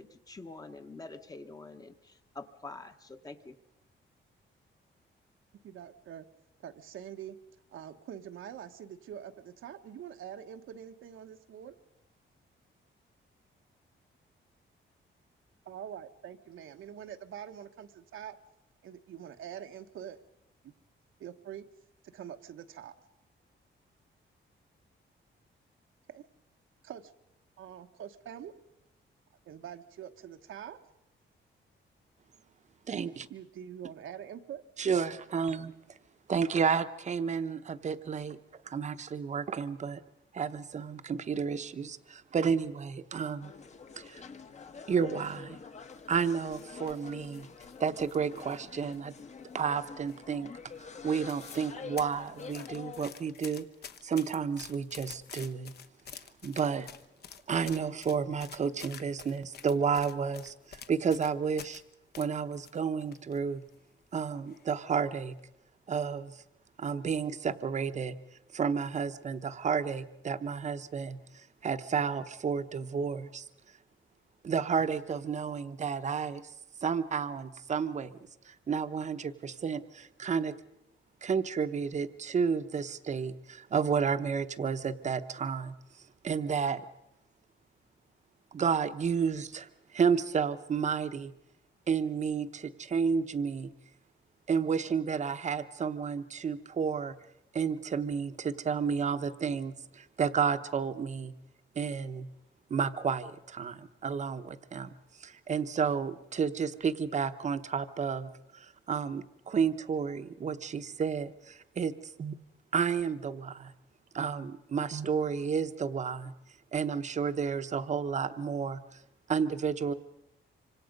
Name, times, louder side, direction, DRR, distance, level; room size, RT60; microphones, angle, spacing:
voice 1, 0.0-3.6, left 3 dB, 20° left, 7 dB, 1.0 m, -46 dB
voice 2, 5.6-6.3 6.6-7.4 7.7-11.8 15.7-18.4 18.8-20.2 20.6-20.7 21.2-21.6 22.0-22.9 26.1-26.2 26.8-27.1 27.6-28.5 29.5-30.8 33.3-34.6, right 9 dB, 85° right, 7 dB, 1.3 m, -45 dB
voice 3, 32.9-33.3 34.8-35.7 36.3-38.4 38.7-40.0 40.3-43.5 44.0-44.2 44.9-45.6 46.1-47.5 47.8-49.1 49.5-50.5 50.8-53.7 54.0-55.7 56.4-56.9 57.5-61.8 62.2-63.6 64.1-65.3 65.9-66.4 66.8-68.2 68.5-73.5 74.4-76.4 76.8-78.1 78.4-80.5 81.2-85.7 86.2-86.8 88.5-91.3 91.9-93.7 94.5-97.1 97.5-101.3 101.7-102.3 102.7-104.9 105.2-112.4 112.7-113.7 114.1-116.3 116.7-119.0 119.3-119.9, right 6 dB, 35° right, 11 dB, 0.9 m, -31 dB
sound 1, 43.4-53.0, left 5 dB, 35° left, 1.1 m, -47 dB
sound 2, 45.9-48.6 48.9-49.7 50.1-50.4 50.7-50.8 51.1-51.7 52.0-61.8 62.1-63.4 63.7-63.8 64.5-64.8 65.2-65.4, left 7 dB, 55° left, 1.1 m, -49 dB
26.0 x 25.0 x 5.3 m, 0.89 s
wide cardioid pair, 180°, 20 cm